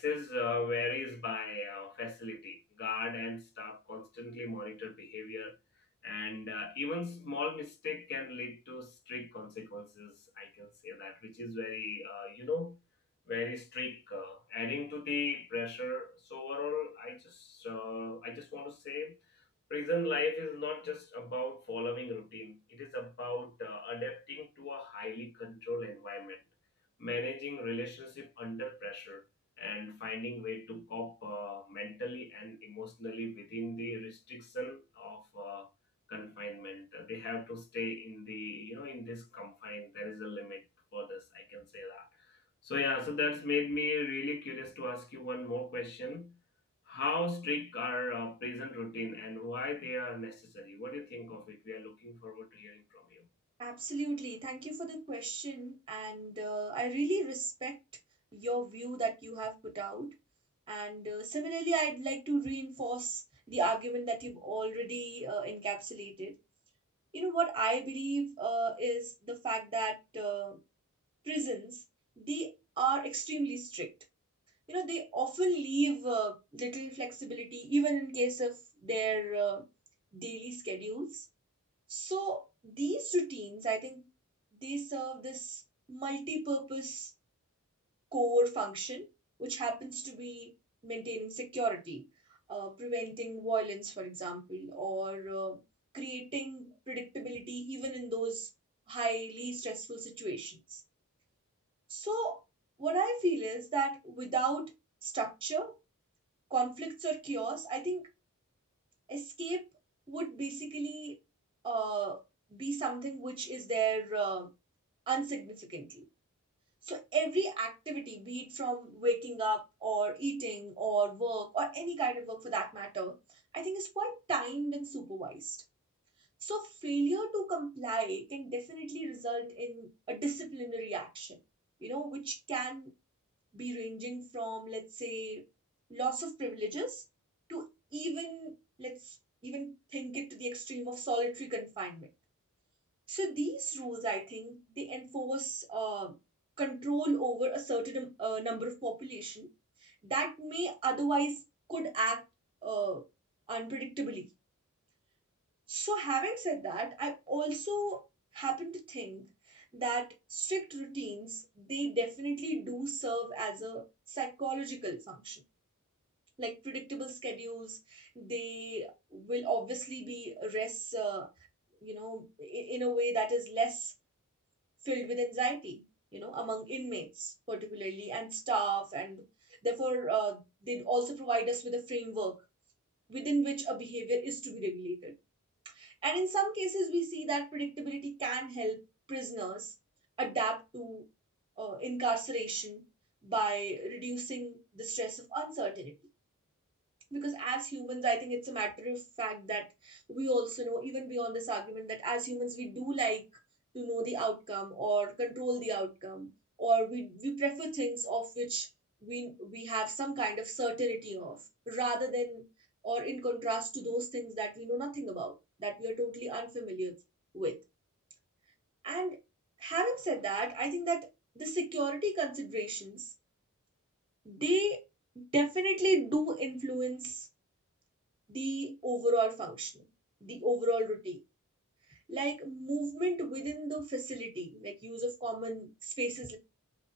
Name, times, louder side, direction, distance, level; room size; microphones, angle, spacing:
voice 1, 0.0-5.6 6.0-12.8 13.3-19.2 19.7-26.4 27.0-29.2 29.6-35.7 36.1-40.6 40.9-42.4 42.6-46.4 46.9-53.3, left 3 dB, 50° left, 0.6 m, -38 dB
voice 2, 53.6-57.8 58.3-60.1 60.7-63.2 63.5-66.3 67.1-70.6 71.3-71.8 72.2-73.9 74.7-78.5 78.8-79.6 80.1-81.2 81.9-84.0 84.5-85.6 85.9-87.1 88.1-89.0 89.4-90.5 90.8-92.0 92.5-95.6 95.9-98.5 98.9-100.8 101.9-102.4 102.8-104.7 105.0-105.7 106.5-108.1 109.1-109.6 110.1-111.1 111.6-112.2 112.5-114.5 115.1-116.0 116.9-123.1 123.5-125.6 126.4-131.4 131.8-132.9 133.5-135.4 135.9-137.0 137.5-137.7 137.9-138.5 138.8-139.0 139.4-142.1 143.1-146.1 146.6-149.5 150.0-151.4 151.7-152.2 152.6-153.0 153.5-154.3 155.7-158.0 158.3-159.2 159.5-163.8 164.1-165.4 166.4-171.3 171.8-173.9 174.9-175.8 176.1-179.2 179.6-182.4 183.1-185.1 185.8-188.8 189.1-189.7 190.2-191.0 191.6-192.8 193.2-195.9 197.1-203.2 203.7-206.3 206.6-208.7 209.0-211.4 211.7-212.4 212.8-215.3 215.6-216.9 217.3-217.6 218.8-219.2 219.6-221.1 221.4-223.1 224.2-224.8 225.2-227.3 228.3-229.8 230.2-231.2 232.1-236.4, right 2 dB, 25° right, 0.8 m, -34 dB
3.1 x 2.0 x 2.6 m
head